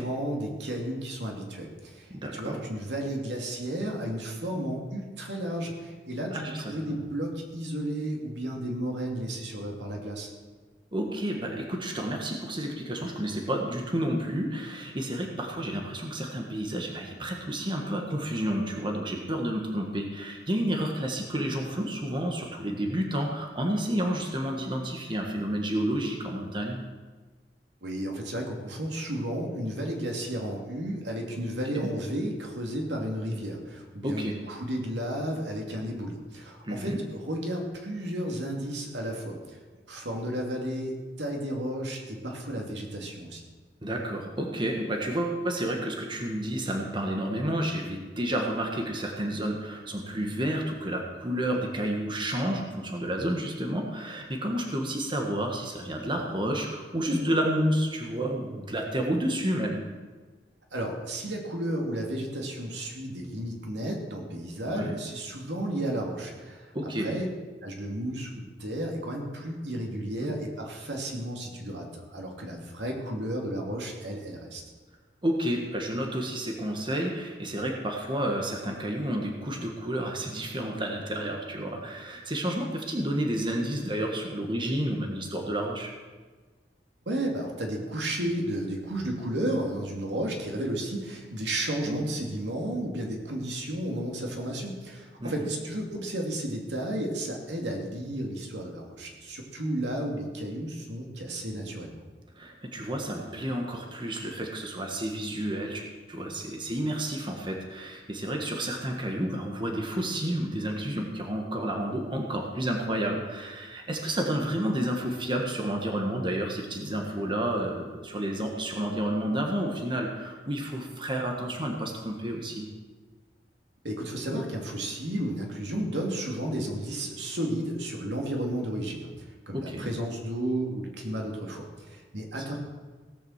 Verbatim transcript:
des cailloux qui sont habituels. Tu vois qu'une vallée glaciaire a une forme en U très large. Et là, tu peux trouver des blocs isolés ou bien des moraines laissées sur, par la glace. Ok, bah écoute, je te remercie pour ces explications, je ne connaissais pas du tout non plus. Et c'est vrai que parfois j'ai l'impression que certains paysages, bah, ils prêtent aussi un peu à confusion, tu vois, donc j'ai peur de me tromper. Il y a une erreur classique que les gens font souvent, surtout les débutants, en essayant justement d'identifier un phénomène géologique en montagne. Oui, en fait, c'est vrai qu'on confond souvent une vallée glaciaire en U avec une vallée en V creusée par une rivière, ou bien Ok. une coulée de lave avec un éboulis. En fait, Mhm. regarde plusieurs indices à la fois. Forme de la vallée, taille des roches et parfois la végétation aussi. D'accord, ok. Bah, tu vois, moi, c'est vrai que ce que tu me dis, ça me parle énormément. J'ai déjà remarqué que certaines zones sont plus vertes ou que la couleur des cailloux change en fonction de la zone, justement. Mais comment je peux aussi savoir si ça vient de la roche ou juste de la mousse, tu vois, ou de la terre au-dessus même? Alors, si la couleur ou la végétation suit des limites nettes dans le paysage, Ouais. c'est souvent lié à la roche. Ok. Après, l'âge de mousse ou de terre est quand même plus irrégulière et part facilement si tu grattes, alors que la vraie couleur de la roche, elle, elle reste. Ok, bah, je note aussi ces conseils, et c'est vrai que parfois euh, certains cailloux ont des couches de couleurs assez différentes à l'intérieur, tu vois. Ces changements peuvent-ils donner des indices d'ailleurs sur l'origine ou même l'histoire de la roche? Ouais, bah alors tu as des, couchers de- des couches de couleur dans une roche qui révèlent aussi des changements de sédiments ou bien des conditions au moment de sa formation. En fait, si tu veux observer ces détails, ça aide à lire l'histoire de la roche, surtout là où les cailloux sont cassés naturellement. Et tu vois, ça me plaît encore plus le fait que ce soit assez visuel, tu tu vois, c'est c'est immersif en fait. Et c'est vrai que sur certains cailloux, ben, on voit des fossiles ou des inclusions qui rendent encore la rando encore plus incroyable. Est-ce que ça donne vraiment des infos fiables sur l'environnement, d'ailleurs, ces petites infos-là, euh, sur les en- sur l'environnement d'avant au final, où il faut faire attention à ne pas se tromper aussi? Et écoute, il faut savoir qu'un fossile ou une inclusion donne souvent des indices solides sur l'environnement d'origine, comme Ok, la présence d'eau ou le climat d'autrefois. Mais attends,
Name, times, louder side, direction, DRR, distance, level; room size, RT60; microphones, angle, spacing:
voice 1, 0.0-6.4 6.7-10.3 27.8-39.6 39.9-43.4 60.7-66.7 67.0-67.3 67.6-74.6 87.1-102.0 123.8-132.6, right 1 dB, 80° right, 1 dB, 2.6 m, -33 dB
voice 2, 2.1-2.6 6.3-7.0 10.9-26.8 31.7-31.9 34.0-34.4 36.6-37.0 43.8-59.8 64.6-65.0 66.7-67.1 70.2-70.3 75.2-85.9 91.9-92.0 95.2-95.5 102.4-105.8 106.1-122.7 129.5-129.9 132.5-132.6, right 1 dB, 25° right, 2 dB, 1.5 m, -30 dB
17.5 x 7.1 x 7.3 m, 1.4 s
head